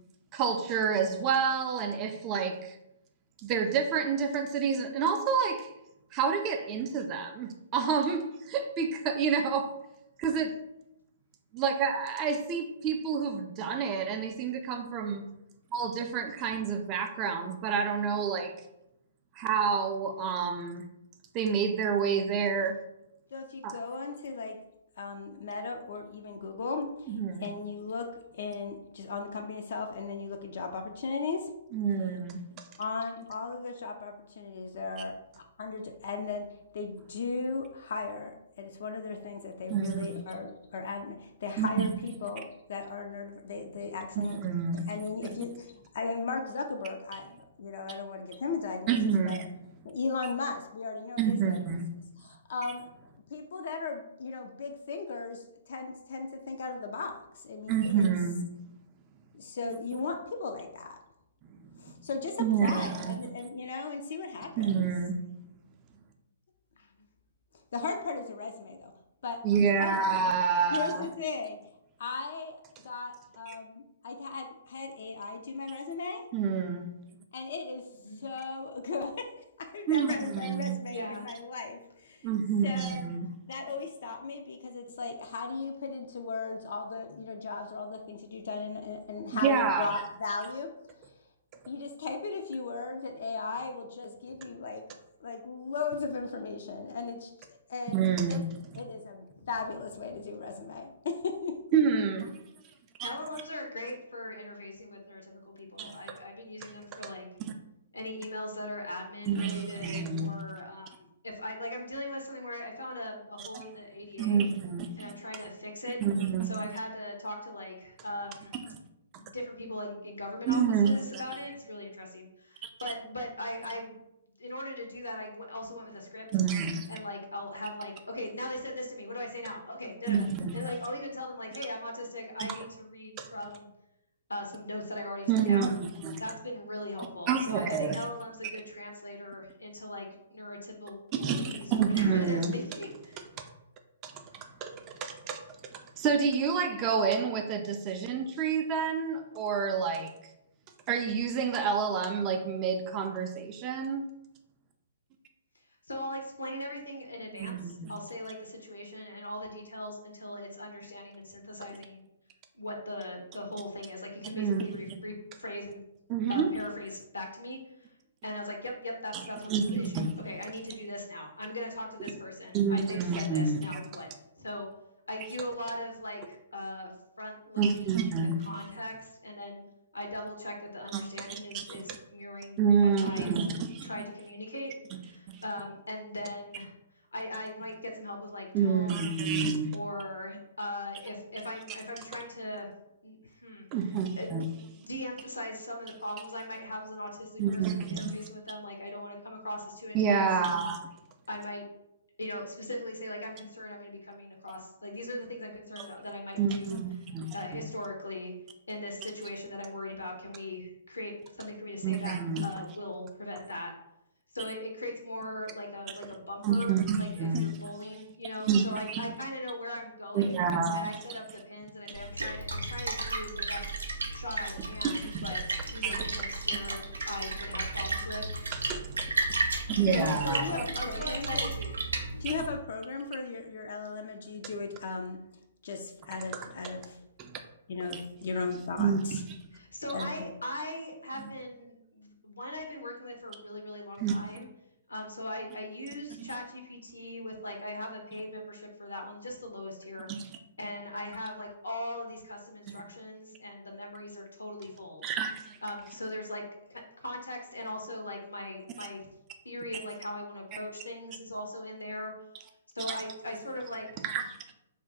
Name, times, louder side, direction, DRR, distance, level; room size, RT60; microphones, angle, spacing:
voice 1, 0.3-2.8 3.4-5.7 6.1-9.7 10.2-10.6 11.5-15.2 15.7-18.5 19.4-20.8 21.3-22.8 23.6-23.7 27.1-27.5 31.7-32.4 39.7-40.1 41.6-42.0 44.2-44.8 48.9-49.5 51.2-51.8 57.7-58.4 61.6-61.9 62.4-63.2 64.6-65.2 69.4-71.1 73.5-73.6 76.3-76.9 79.9-80.8 82.2-83.3 89.3-89.9 97.9-98.4 101.7-102.3 103.0-103.1 105.8-106.0 106.6-106.7 107.4-107.5 109.3-110.3 113.4-113.6 114.2-115.1 116.0-116.6 118.5-118.6 120.5-121.2 122.6-122.7 126.3-126.9 130.1-130.7 132.4-132.5 133.2-133.3 135.3-136.2 137.3-138.0 141.1-142.5 144.0-144.7 145.0-145.4 146.0-150.1 150.9-154.0 157.4-158.0 164.3-164.6 166.1-166.5 169.1-169.2 169.5-170.1 172.5-173.8 177.6-178.6 180.9-181.8 182.6-184.0 185.3-185.4 188.5-189.8 193.7-194.4 197.4-198.2 199.9-200.9 205.8-205.9 206.4-207.6 211.8-212.5 216.4-217.4 218.4-219.1 220.1-221.2 221.9-222.1 224.8-225.3 225.8-226.0 228.7-229.1 229.7-230.5 232.3-232.4 237.2-237.4 238.8-239.2 244.0-244.2 246.2-246.3 250.1-250.4 252.7-252.8 255.0-255.6 262.9-263.0 264.0-264.5, right 6 dB, 30° right, 5 dB, 0.4 m, -29 dB
voice 2, 23.3-24.6 25.0-28.1 28.3-31.5 32.8-35.1 35.6-36.5 36.7-44.4 44.9-49.0 49.2-49.3 49.8-51.7 52.2-52.9 53.3-58.1 59.3-61.0 61.8-64.8 67.7-68.9 69.2-69.4 69.8-70.3 70.7-71.6 72.0-72.6 72.8-76.2 77.3-77.9 78.2-79.3 79.6-82.3 82.6-83.0 83.5-90.7 91.7-94.8 95.2-98.0 98.3-98.4 98.8-101.6 229.9-230.6 230.9-231.5 232.2-235.2 235.6-237.0 237.7-239.2 239.9-240.3, left 4 dB, 60° left, 4 dB, 0.3 m, -36 dB
voice 3, 80.9-81.3 99.4-99.5 103.0-107.3 107.9-114.4 115.0-116.0 116.5-118.6 119.2-123.9 124.4-126.3 126.9-130.3 130.5-133.7 134.3-135.8 136.2-143.2 155.9-162.0 162.5-165.8 166.3-167.6 168.2-169.4 169.6-174.1 174.4-174.7 175.1-176.9 177.2-179.6 179.9-183.3 183.8-186.7 187.1-189.1 189.7-192.7 193.0-193.7 194.2-194.4 194.7-200.2 201.3-201.7 202.2-206.8 207.3-208.3 208.7-213.7 214.3-220.4 220.7-223.8 224.1-228.3 229.9-231.8 239.7-244.5 244.9-250.1 250.6-255.0 255.6-256.4 256.7-259.1 259.4-262.1 262.7-263.9, left 1 dB, 85° left, 2 dB, 0.7 m, -39 dB
Splash splatter, 221.9-232.5, right 2 dB, 85° right, 0.5 m, -34 dB
2.4 x 2.2 x 3.6 m, 0.84 s
figure-of-eight pair, 125°, 0 cm